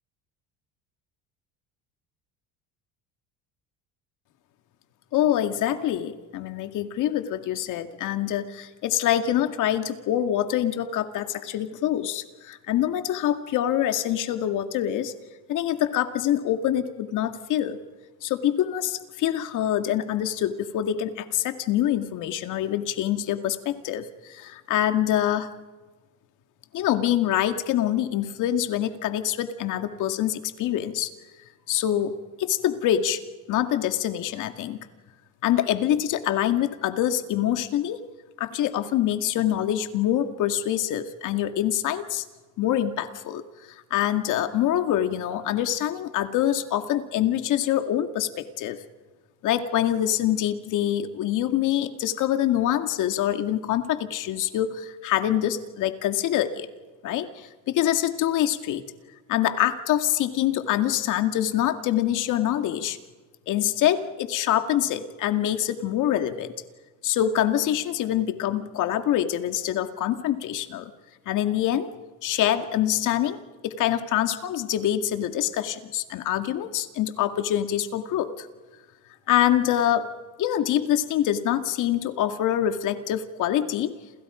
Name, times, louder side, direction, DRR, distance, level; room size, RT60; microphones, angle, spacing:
voice 1, 5.1-15.1 15.5-17.8 18.2-25.5 26.7-31.1 31.7-33.2 33.5-34.8 35.4-38.0 38.4-42.2 42.6-43.4 43.9-48.8 49.4-56.7 57.0-58.8 59.3-63.0 63.5-66.5 67.0-70.9 71.3-71.9 72.2-78.5 79.3-80.1 80.4-84.0, left 11 dB, 60° left, 8 dB, 2.2 m, -25 dB
30.0 x 28.0 x 5.1 m, 1.3 s
cardioid pair, 115°, 34 cm